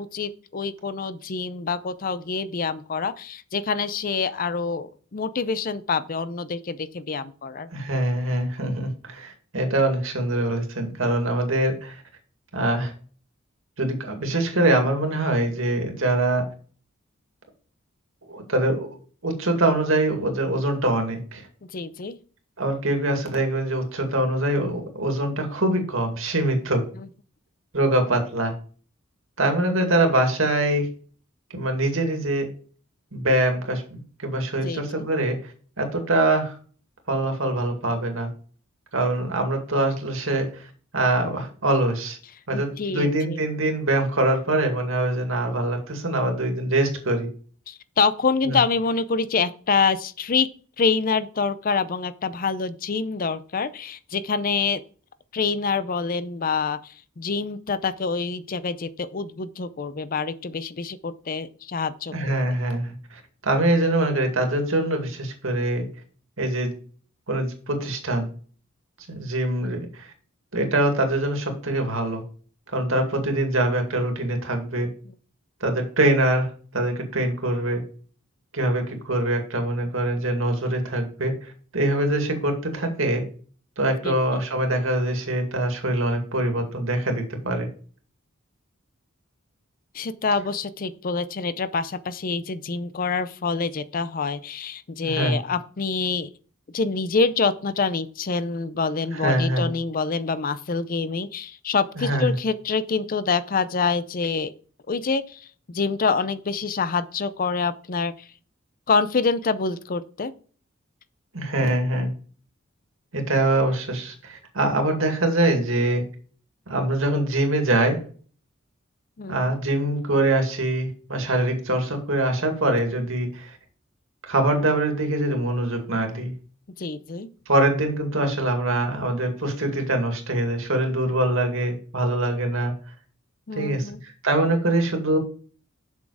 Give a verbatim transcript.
উচিত ওই কোনো জিম বা কোথাও গিয়ে ব্যায়াম করা। যেখানে সে আরো মোটিভেশন পাবে অন্যদেরকে দেখে ব্যায়াম করার। হ্যাঁ, হ্যাঁ। এটা অনেক সুন্দর বলেছেন। কারণ আমাদের আহ যদি কা বিশেষ করে আমার মনে হয় যে যারা তাদের উচ্চতা অনুযায়ী ওদের ওজনটা অনেক। জি, জি। আবার কেউ, কেউ আছে দেখবেন যে উচ্চতা অনুযায়ী ও ওজনটা খুবই কম, সীমিত, হুম, রোগা পাতলা। তার মানে করে তারা বাসায় কিংবা নিজে, নিজে ব্যায়াম কাস কিংবা জি, জি। শরীরচর্চা করে এতটা ফলাফল ভালো পাবে না। কারণ আমরা তো আসলে সে আ অলস। হয়তো জি, দুই দিন জি। তিন দিন ব্যায়াম করার পরে মনে হবে যে না আর ভাল লাগতেছে না, আবার দুই দিন রেস্ট করি। তখন কিন্তু হুম, আমি মনে করি যে একটা স্ট্রিক্ট ট্রেইনার দরকার এবং একটা ভালো জিম দরকার। যেখানে ট্রেইনার বলেন বা জিমটা তাকে ওই জায়গায় যেতে উদ্বুদ্ধ করবে বা আরেকটু বেশি, বেশি করতে সাহায্য হ্যাঁ, করবে। হ্যাঁ। তো আমি এজন্য মনে করি তাদের জন্য বিশেষ করে এই যে কোন প্রতিষ্ঠান জিম তো এটাও তাদের জন্য সবথেকে ভালো। কারণ তারা প্রতিদিন যাবে, একটা রুটিনে থাকবে। তাদের ট্রেইনার তাদেরকে ট্রেন করবে। কিভাবে কি করবে একটা মনে করেন যে নজরে থাকবে। তো এভাবে যদি সে করতে থাকে, তো জি, একটা জি। সময় দেখা যায় যে সে তার শরীরে অনেক পরিবর্তন দেখা দিতে পারে। সেটা অবশ্য ঠিক বলেছেন। এটার পাশাপাশি এই যে জিম করার ফলে যেটা হয় যে হ্যাঁ, আপনি যে নিজের যত্নটা নিচ্ছেন বলেন, হ্যাঁ, বডি হ্যাঁ, টনিং বলেন বা মাসল গেইনিং হ্যাঁ, সবকিছুর ক্ষেত্রে কিন্তু দেখা যায় যে ওই যে জিমটা অনেক বেশি সাহায্য করে আপনার কনফিডেন্ট টা বিল্ড করতে। হ্যাঁ, হ্যাঁ। এটা অবশ্য স আ আবার দেখা যায় যে আমরা যখন জিমে যাই হুম, আ জিম করে আসি বা শারীরিক চর্চা করে আসার পরে যদি খাবার-দাবারের দিকে যদি মনোযোগ না দিই, জি, জি। পরের দিন কিন্তু আসলে আমরা আমাদের প্রস্তুতিটা নষ্ট হয়ে যায়। শরীর দুর্বল লাগে, ভালো লাগে না। ঠিক হুম, আছে? হুম। তাই মনে করি শুধু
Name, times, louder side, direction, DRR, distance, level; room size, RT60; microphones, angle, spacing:
voice 1, 0.0-7.7 21.7-22.2 34.6-35.1 42.5-43.4 47.7-50.5 50.8-54.8 55.3-62.6 69.6-69.7 84.0-84.4 89.9-96.3 96.7-104.5 104.9-105.5 105.7-108.3 108.9-110.3 119.2-119.4 126.8-127.3 133.5-134.0, left 4 dB, 40° left, 14 dB, 0.5 m, -26 dB
voice 2, 7.7-12.0 12.5-12.9 13.8-16.5 18.3-19.0 19.2-21.5 22.6-26.9 27.7-28.5 29.4-30.9 31.5-32.5 33.1-35.4 35.8-36.6 37.1-38.3 38.9-40.7 40.9-42.2 42.5-47.3 48.4-48.6 62.1-65.9 66.4-66.7 67.3-68.3 69.1-70.1 70.5-72.2 72.7-74.9 75.6-77.8 78.5-83.2 83.8-87.7 95.0-95.4 99.1-99.7 102.0-102.3 111.3-112.1 113.1-116.0 116.7-118.0 119.3-123.6 124.2-126.3 127.5-132.7 133.6-135.2, right 1 dB, 70° right, 4 dB, 2.3 m, -24 dB
7.4 x 6.2 x 4.9 m, 0.42 s
head